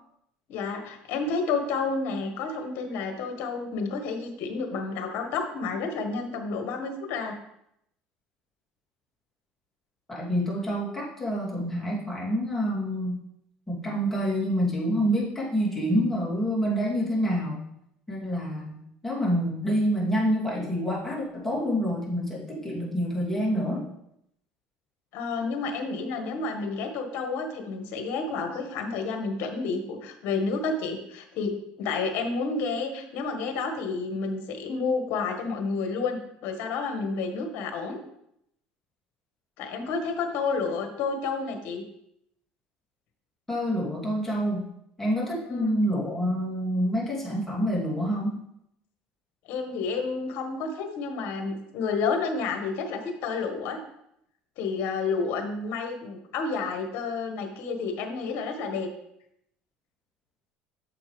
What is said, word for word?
Dạ, em thấy Tô Châu nè, có thông tin là Tô Châu mình có thể di chuyển được bằng tàu cao tốc mà rất là nhanh, tầm độ ba mươi phút à. Tại vì Tô Châu cách ờ, Thượng Hải khoảng um, một trăm cây, nhưng mà chị cũng không biết cách di chuyển ở bên đấy như thế nào, nên là nếu mình đi mà nhanh như vậy thì quá là tốt luôn rồi, thì mình sẽ tiết kiệm được nhiều thời gian nữa. Ờ, nhưng mà em nghĩ là nếu mà mình ghé Tô Châu á, thì mình sẽ ghé vào cái khoảng thời gian mình chuẩn bị của, về nước á chị. Thì tại em muốn ghé, nếu mà ghé đó thì mình sẽ mua quà cho mọi người luôn, rồi sau đó là mình về nước là ổn. Tại em có thấy có tô lụa Tô Châu nè chị. Tơ lụa Tô Châu, em có thích ừ, Ừ. lụa, mấy cái sản phẩm về lụa không? Em thì em không có thích, nhưng mà người lớn ở nhà thì rất là thích tơ lụa. Thì ờ, lụa may áo dài tơ này kia thì em nghĩ là rất là đẹp.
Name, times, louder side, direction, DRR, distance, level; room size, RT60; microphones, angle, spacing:
voice 1, 0.5-7.4 25.1-38.0 39.6-41.8 45.4-45.8 49.5-53.8 54.6-58.9, left 4 dB, 65° left, 4 dB, 1.8 m, -30 dB
voice 2, 10.1-13.2 13.7-17.6 18.1-23.9 43.5-44.7 45.0-48.4, equal, 10° left, -5 dB, 3.1 m, -27 dB
8.6 x 7.1 x 3.4 m, 0.77 s
supercardioid pair, 105°, 4 cm